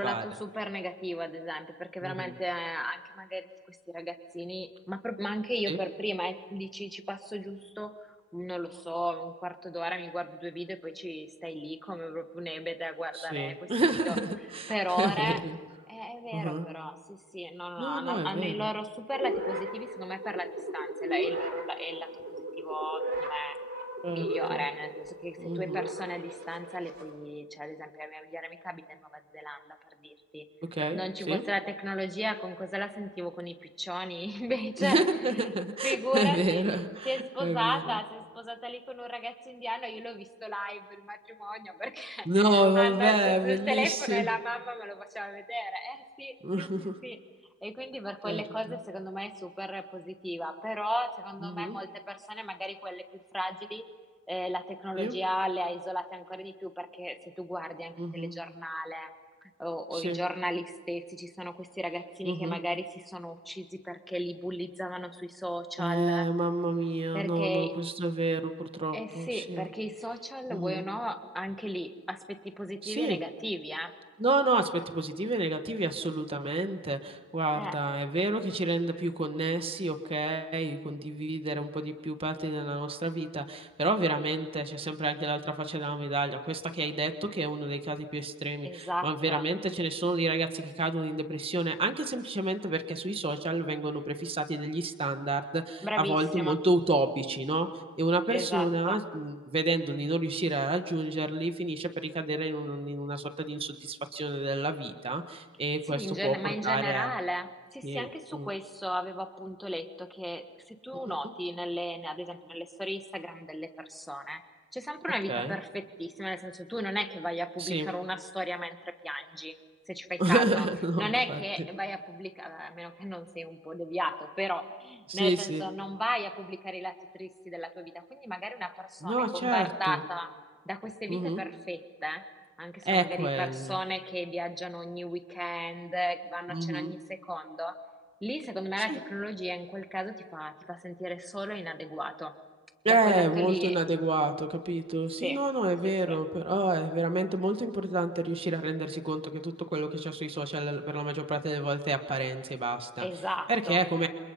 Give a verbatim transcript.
Lato Vada. super negativo ad esempio, perché Mh-mh. veramente, ehm, anche magari s questi ragazzini ma pro ma anche io Sì. per prima eh, dici ci passo giusto, non lo so, un quarto d'ora, mi guardo due video e poi ci stai lì come proprio un ebete a guardare Sì. questi video per È ore. vero. È è vero Ah-ah. però, sì, sì, no, no, no, No, hanno no, è hanno i vero. loro super lati positivi secondo me per la distanza, è la è il loro la è il lato positivo secondo me Certo. migliore, nel senso che se tu hai Mh-mh. persone a distanza le puoi cioè ad esempio la mia migliore amica abita in Nuova Zelanda per dirti, Okay, non ci fosse sì. la tecnologia con cosa la sentivo? Con i piccioni? Invece È figurati, vero, si è è vero. sposata si è sposata lì con un ragazzo indiano, io l'ho visto live il matrimonio perché No, hanno vabbè, preso il telefono e bellissi la mamma me lo faceva vedere. Eh sì, sì, sì, sì. E quindi per quelle cose Certo. secondo me è super positiva, però secondo me Mh-mh. molte persone, magari quelle più fragili, ehm, la Sì. tecnologia le ha isolate ancora di più, perché se tu guardi anche il Mh-mh. telegiornale o o i Sì. giornali stessi, ci sono questi ragazzini che Mh-mh. magari si sono uccisi perché li bullizzavano sui social, Eh, mamma mia, no, no, perché questo è vero eh purtroppo, sì, sì. perché i social vuoi o Mh-mh. no, anche lì, aspetti positivi e Sì. negativi, eh. No, no, aspetti positivi e negativi assolutamente. Eh. Guarda, è vero che ci rende più connessi, okay, condividere un po' di più parti della nostra vita, però veramente c'è sempre anche l'altra faccia della medaglia. Questa che hai detto che è uno dei casi più estremi, ma Esatto. veramente ce ne sono di ragazzi che cadono in depressione, anche semplicemente perché sui social vengono prefissati degli standard a volte molto Bravissimo. utopici, no, e una persona, Esatto. mhmm, vedendo di non riuscire a raggiungerli, finisce per ricadere in un in una sorta di insoddisfazione della vita e Sì, in questo può gene ma in portare a generale. Sì, sì, sì, anche su mh. questo avevo appunto letto che se tu Mh-mh. noti nelle ne ad esempio nelle storie Instagram delle persone, c'è sempre una vita Okay. perfettissima, nel senso tu non è che vai a pubblicare Sì. una storia mentre piangi, se ci fai caso. No, Non è che infatti. vai a pubblica a meno che non sei un po' deviato, però nel Sì, senso sì. non vai a pubblicare i lati tristi della tua vita, quindi magari una persona è No, certo. bombardata da queste vite Mh-mh. perfette, anche se È magari quello. persone che viaggiano ogni weekend, che vanno a cena ogni Mh-mh. secondo, lì secondo me la Sì. tecnologia in quel caso ti fa ti fa sentire solo e inadeguato. Da quel Eh, lato molto lì inadeguato, capito? Sì, no, no, Sì, è sì, vero, sì. però è veramente molto importante riuscire a rendersi conto che tutto quello che c'è sui social per la maggior parte delle volte è apparenza e basta. Perché Esatto. come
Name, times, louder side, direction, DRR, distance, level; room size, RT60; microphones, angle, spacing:
voice 1, 0.0-7.9 8.3-13.5 14.0-14.2 14.7-15.4 15.9-22.1 22.6-23.6 24.1-30.4 30.9-35.0 35.8-36.6 37.0-47.2 47.6-53.0 53.3-53.8 54.3-59.1 59.6-66.3 67.1-67.7 68.9-73.9 77.5-77.7 88.6-89.4 95.8-96.6 98.3-99.0 105.9-114.4 114.7-119.5 119.9-120.7 121.0-130.3 130.6-132.2 132.6-137.8 138.2-142.3 142.9-143.8 145.2-145.4 145.8-146.2 153.0-153.8, equal, ahead, 6 dB, 1.5 m, -35 dB
voice 2, 2.0-2.3 5.7-5.8 13.1-15.5 16.3-16.7 17.8-18.7 24.0-24.6 25.4-25.8 30.6-31.0 31.3-31.4 34.8-37.1 37.4-37.9 42.2-44.3 46.4-47.0 48.2-48.7 51.4-51.8 55.0-55.1 58.0-58.3 59.9-60.2 62.2-62.6 65.8-69.7 70.5-70.8 72.8-73.2 74.2-97.7 98.0-107.1 107.8-108.5 111.1-111.2 115.3-115.5 117.6-117.9 120.2-121.4 125.1-125.6 129.0-130.0 131.1-131.4 132.8-133.8 136.5-136.9 138.9-139.0 142.8-153.1 153.5-154.1, right 2 dB, 25° right, 8 dB, 1.4 m, -30 dB
sound 1, 19.1-27.1, right 1 dB, 45° right, 4.1 m, -36 dB
28.0 x 27.5 x 5.6 m, 1.5 s
head